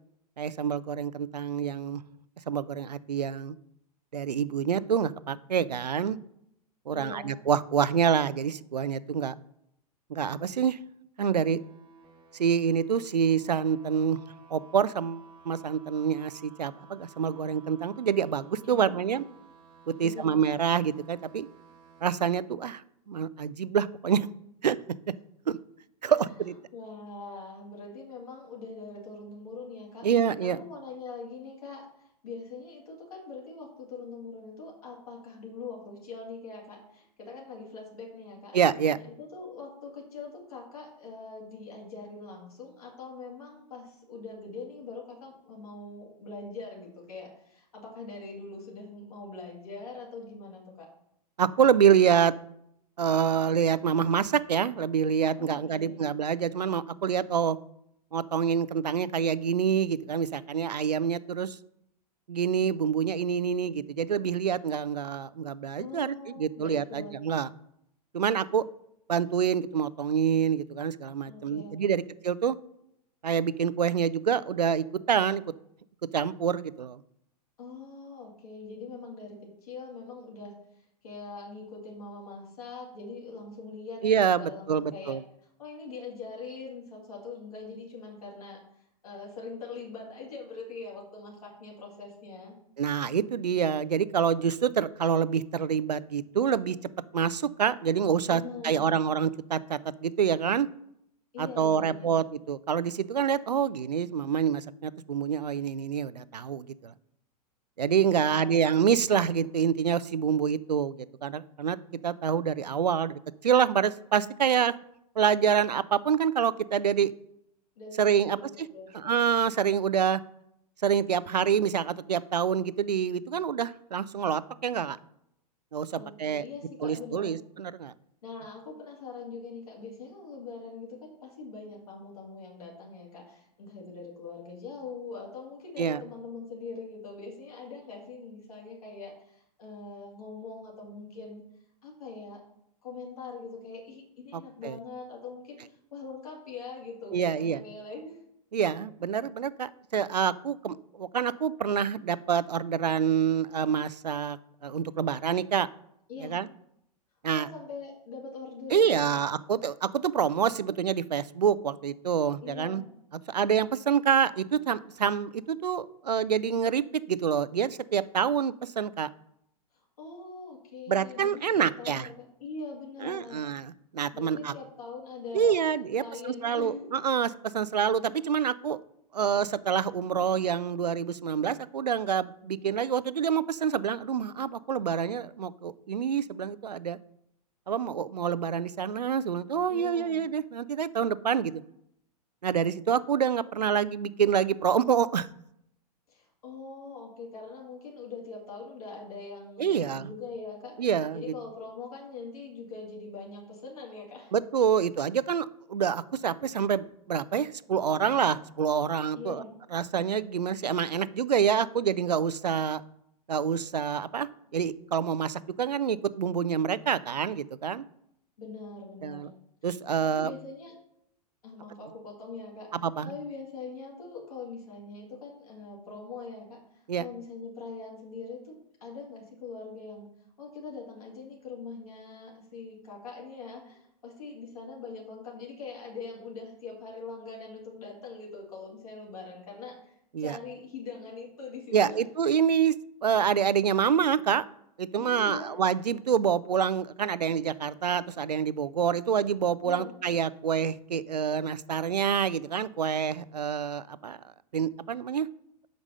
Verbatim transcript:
kayak sambal goreng kentang yang sambal goreng ati yang dari ibunya tuh nggak kepake kan, kurang ada Iya. kuah-kuahnya lah, jadi si kuahnya tuh nggak nggak apa sih, kan dari si ini tuh, si santen opor sama santennya si cap apa, sambal goreng kentang tuh jadi bagus tuh warnanya, putih sama Iya. merah gitu kan, tapi rasanya tuh, ah, ma ajib lah pokoknya. Kalau cerita. Wah, berarti memang udah dari turun-temurun ya, Kak. Iya Nah, aku iya. mau nanya lagi nih, Kak, biasanya itu tuh kan berarti waktu turun-temurun itu apakah dulu waktu kecil nih kayak Kak, kita kan lagi flashback nih ya, Kak. Iya Nah, iya. itu tuh waktu kecil tuh Kakak, eee, diajarin langsung atau memang pas udah gede nih baru Kakak, eee, mau belajar gitu? Kayak apakah dari dulu sudah mau belajar atau gimana tuh, Kak? Aku lebih lihat, eee, lihat mamah masak ya, lebih lihat nggak nggak di Oke. nggak belajar, cuman mau aku lihat, oh, motongin kentangnya kayak gini gitu kan, misalkan ya ayamnya terus gini, bumbunya ini ini ini gitu. Jadi lebih lihat nggak nggak nggak belajar sih Oh, gitu, lihat aja, begitu. nggak. Cuman aku bantuin gitu, motongin gitu kan segala macem. Jadi Oke. dari kecil tuh kayak bikin kuenya juga udah ikutan, ikut ikut campur gitu loh. Oh, oke. Jadi memang dari kecil memang udah kayak ngikutin mama masak, jadi langsung lihat Iya, gitu ya, Kak, betul langsung betul. kayak, "Oh, ini diajarin satu-satu," enggak jadi cuman karena, eee, sering terlibat aja berarti ya waktu masaknya, prosesnya? Nah, itu dia. Jadi kalau justru ter kalau lebih terlibat gitu, lebih cepet masuk, Kak. Jadi nggak usah kayak Bener. orang-orang cutat-catat gitu ya kan, Iya atau iya iya. repot gitu. Kalau di situ kan lihat, oh gini mama nih masaknya, terus bumbunya, oh ini ini ini, udah tahu gitu loh. Jadi nggak ada yang Wah. miss lah gitu intinya si bumbu itu gitu, karena karena kita tahu dari awal, dari kecil lah pares pasti kayak pelajaran apa pun kan kalau kita dari Dari sering kecil, apa sih betul. heeh, sering udah sering tiap hari misalkan atau tiap tahun gitu di itu kan udah langsung ngelotok ya nggak, Kak? Nggak usah Oke, pakai iya sih, Kak, bener. ditulis-tulis, bener nggak? Nah, aku penasaran juga nih, Kak, biasanya kalau lebaran gitu kan pasti banyak tamu-tamu yang datang ya, Kak. Entah itu dari keluarga jauh atau mungkin dari Iya. teman-teman sendiri gitu. Biasanya ada nggak sih misalnya kayak, eee, ngomong atau mungkin, apa ya, komentar gitu kayak, "Ih, ini enak Oke. banget," atau mungkin, "Wah, lengkap ya," gitu, Iya untuk iya. yang lain? Iya, bener bener, Kak. Se aku kem kan aku pernah dapet orderan, eee, masak, eee, untuk lebaran nih, Kak, ya Iya. kan. Oh, Nah sampai dapat orderan iya, gitu? aku tuh aku tuh promo sebetulnya di Facebook waktu itu, ya kan. Iya. Terus ada yang pesen, Kak, itu sam sam itu tuh, eee, jadi nge-repeat gitu loh, dia setiap tahun pesen, Kak. Oh, oke. Berarti kan Berarti enak kalau ya? mereka iya, bener. Heeh. Nah, temen Berarti ak tiap tahun ada iya, dia pesen variannya. selalu heeh, pesen selalu, tapi cuman aku, eee, setelah umroh yang dua ribu sembilan belas aku udah nggak bikin lagi, waktu itu dia mau pesen, saya bilang, "Aduh maaf aku lebarannya mau ke ini," saya bilang itu ada apa, "mau mau lebaran di sana," saya bilang, "Oh, iya iya iya Iya. deh, nanti deh tahun depan," gitu. Nah, dari situ aku udah nggak pernah lagi bikin lagi promo. Oh, oke, karena mungkin udah tiap tahun udah ada yang Iya. pesen juga ya, Kak. Iya, Jadi gitu. kalau promo kan nanti juga jadi banyak pesanan ya, Kak? Betul, itu aja kan udah aku sampai sampai berapa ya, sepuluh orang lah, sepuluh orang tuh Iya. rasanya gimana sih, emang enak juga ya, aku jadi nggak usah nggak usah apa, jadi kalau mau masak juga kan ngikut bumbunya mereka kan, gitu kan. Benar benar. Ya, terus, Tapi eee biasanya ah, Apa maaf tuh? aku potong ya, Kak. Apa-apa? Tapi biasanya tuh kalau misalnya itu kan, eee, promo ya, Kak. Kalau Iya. misalnya perayaan sendiri tuh ada nggak sih keluarga yang, "Oh, kita datang aja nih ke rumahnya si Kakak nih ya, pasti di sana banyak lengkap." Jadi kayak ada yang udah tiap hari langganan untuk datang gitu kalau misalnya lebaran, karena Iya. cari hidangan itu di situ. Ya, itu ini, eee, adik-adiknya mama, Kak. Itu Oh, mah iya? wajib tuh bawa pulang, kan ada yang di Jakarta, terus ada yang di Bogor, itu wajib bawa pulang tuh Iya. kayak kue ki eee, nastarnya gitu kan, kue, eee, apa, pin apa namanya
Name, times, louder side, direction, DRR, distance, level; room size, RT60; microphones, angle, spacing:
voice 1, 0.4-2.0 2.5-3.5 4.1-6.2 6.9-9.4 10.1-10.8 11.2-11.6 12.3-14.2 14.5-19.2 19.9-21.5 22.0-24.3 24.6-24.8 25.5-25.6 26.0-26.5 30.0-30.6 38.5-39.0 51.4-52.3 53.0-57.6 58.1-61.6 62.3-67.5 68.1-68.6 69.1-72.6 73.2-75.4 76.1-77.0 84.0-85.2 92.8-96.8 97.1-100.7 101.4-106.9 107.8-111.8 112.0-114.7 115.2-117.1 118.0-118.7 118.9-120.2 120.8-125.0 125.7-126.4 126.8-127.9 135.8-136.0 144.3-144.8 147.1-147.6 148.5-154.4 154.6-155.7 156.2-156.5 157.2-157.5 158.7-162.8 163.3-169.1 170.9-172.1 173.0-174.5 175.3-178.8 179.1-187.0 187.7-191.5 192.4-195.3 199.6-200.1 200.8-201.3 204.3-209.4 209.7-212.8 213.3-217.8 219.0-219.3 219.6-220.3 222.7-223.1 226.9-227.0 240.1-240.4 241.7-242.7 243.0-244.4 244.8-254.2 254.5-255.3, right 8 dB, 75° right, 18 dB, 0.4 m, -27 dB
voice 2, 6.9-7.3 18.6-19.0 20.0-20.5 26.1-30.1 30.4-38.6 38.9-50.9 55.4-56.1 65.8-67.1 71.3-72.0 77.6-80.5 81.0-85.2 85.6-88.6 89.0-92.6 98.2-99.0 101.3-102.2 108.1-108.7 117.8-119.2 126.0-127.4 128.2-141.4 141.8-142.4 142.8-148.2 156.1-156.4 157.3-159.2 162.4-162.9 170.0-173.4 174.1-175.7 176.0-176.9 189.7-190.2 196.1-200.8 201.1-204.3 209.1-209.5 218.4-219.4 220.0-220.7 221.4-222.7 223.0-228.6 228.8-230.1 230.4-242.1 245.0-245.5 249.6-249.9, left 4 dB, 60° left, -2 dB, 2.2 m, -42 dB
sound 1, 11.3-22.1, right 5 dB, 25° right, 0.7 m, -55 dB
5.9 x 5.1 x 6.5 m, 0.77 s
figure-of-eight pair, 105°, 21 cm